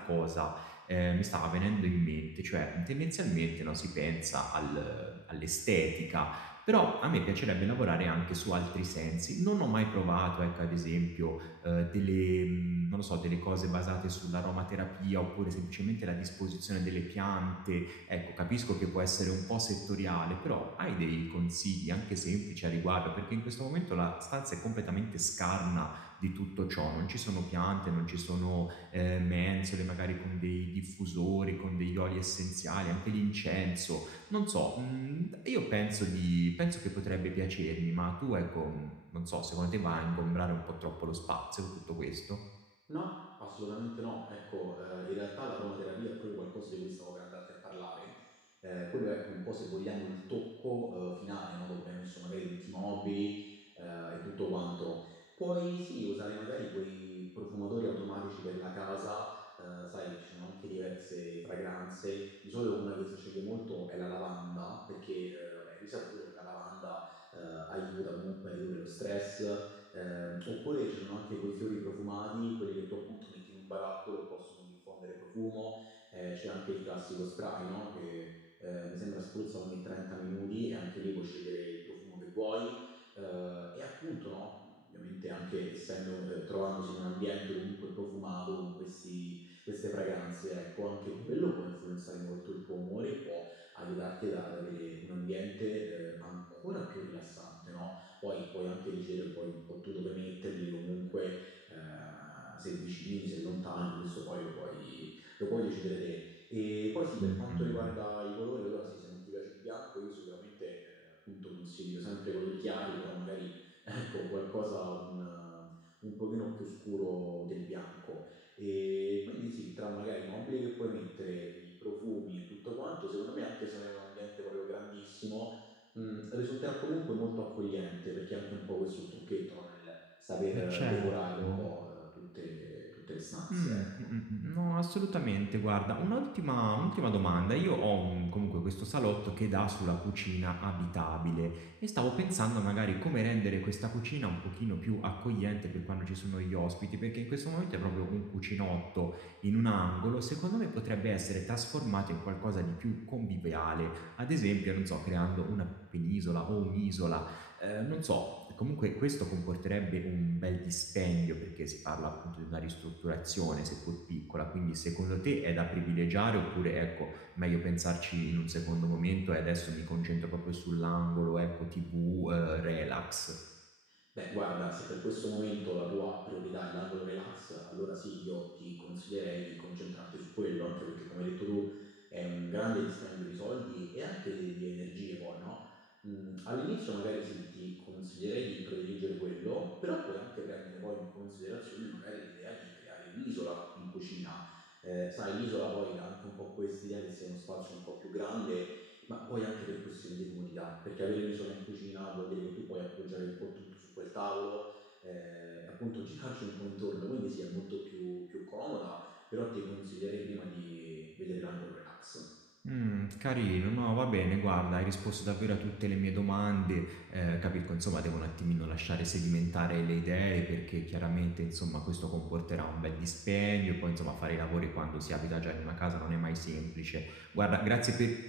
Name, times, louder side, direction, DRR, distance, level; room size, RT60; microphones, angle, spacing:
voice 1, 0.0-42.4 107.2-107.8 130.5-131.1 131.4-131.7 133.5-155.7 155.9-173.4 212.6-228.1, right 3 dB, 50° right, 5 dB, 0.4 m, -34 dB
voice 2, 43.4-48.1 48.6-53.5 53.8-59.3 59.6-78.3 78.6-115.7 116.0-125.6 125.9-129.9 130.2-133.8 173.9-185.7 186.0-212.3, right 1 dB, 25° right, -7 dB, 0.9 m, -41 dB
6.0 x 5.3 x 3.1 m, 1.1 s
head